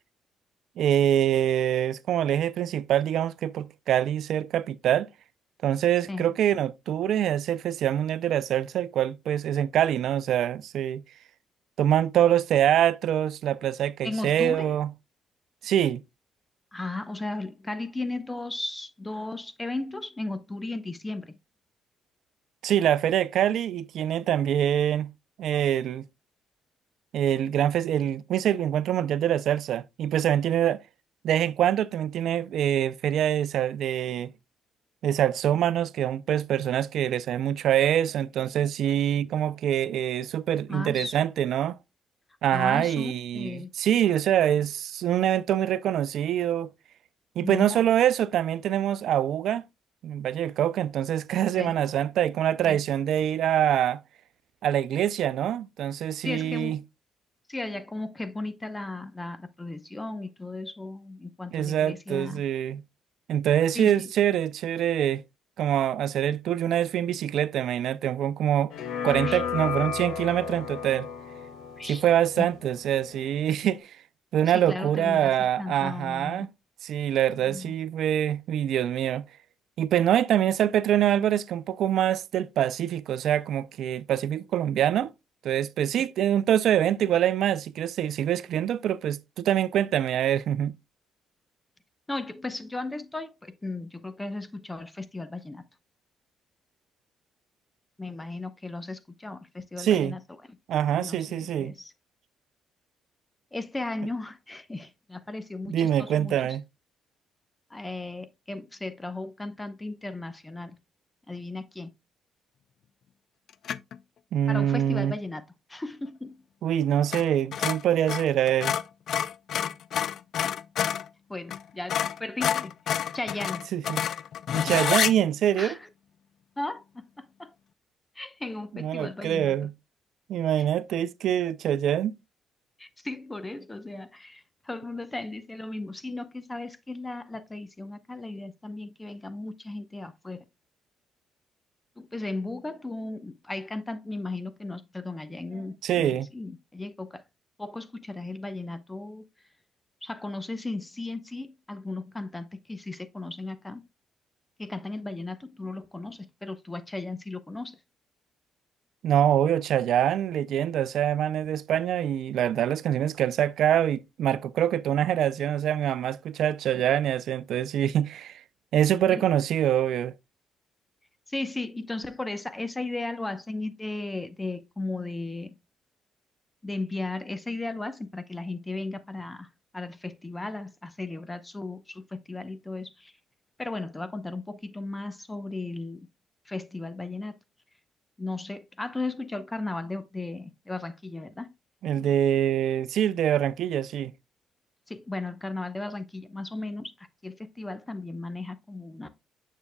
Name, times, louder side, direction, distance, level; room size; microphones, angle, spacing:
voice 1, 0.8-5.1 5.6-11.0 11.8-14.9 15.6-16.0 22.6-25.1 25.4-26.0 27.1-30.8 31.2-34.3 35.0-41.8 42.4-46.7 47.4-49.6 50.0-54.0 54.6-56.8 61.5-62.8 63.3-65.2 65.6-68.7 69.0-71.1 71.9-74.0 74.3-76.5 76.8-79.2 79.8-85.1 85.4-90.7 99.8-100.1 100.7-101.7 105.7-106.6 114.3-115.1 116.6-118.8 123.7-124.0 124.5-125.8 128.7-129.7 130.3-132.2 145.8-146.3 159.0-168.4 168.7-170.1 191.8-194.1, right 10 dB, 75° right, 0.4 m, -25 dB
voice 2, 14.0-14.7 16.7-21.3 40.7-41.2 42.5-43.7 47.4-47.8 51.6-51.7 52.6-52.8 56.2-56.7 57.5-62.4 63.7-64.1 69.2-69.4 71.8-72.0 72.4-72.5 74.5-76.5 77.5-77.7 86.0-86.1 92.1-95.6 98.0-100.2 101.0-101.9 103.5-106.4 107.7-110.8 111.3-111.9 114.5-115.4 115.7-116.3 121.3-123.6 125.6-125.9 126.6-127.5 128.1-129.6 130.6-130.7 132.8-140.4 142.0-147.2 147.6-149.2 150.0-153.8 154.6-157.8 169.1-169.3 171.3-175.5 176.6-179.5 179.7-183.1 183.6-186.1 186.5-187.3 188.2-191.5 194.9-199.1, left 2 dB, 15° left, 0.8 m, -36 dB
sound 1, 68.7-73.8, left 7 dB, 85° left, 0.9 m, -34 dB
sound 2, 113.6-114.0 117.1-117.3 117.5-121.1 121.5-121.6 121.9-125.1, left 9 dB, 65° left, 0.3 m, -28 dB
7.1 x 6.5 x 2.2 m
cardioid pair, 90°, 0 cm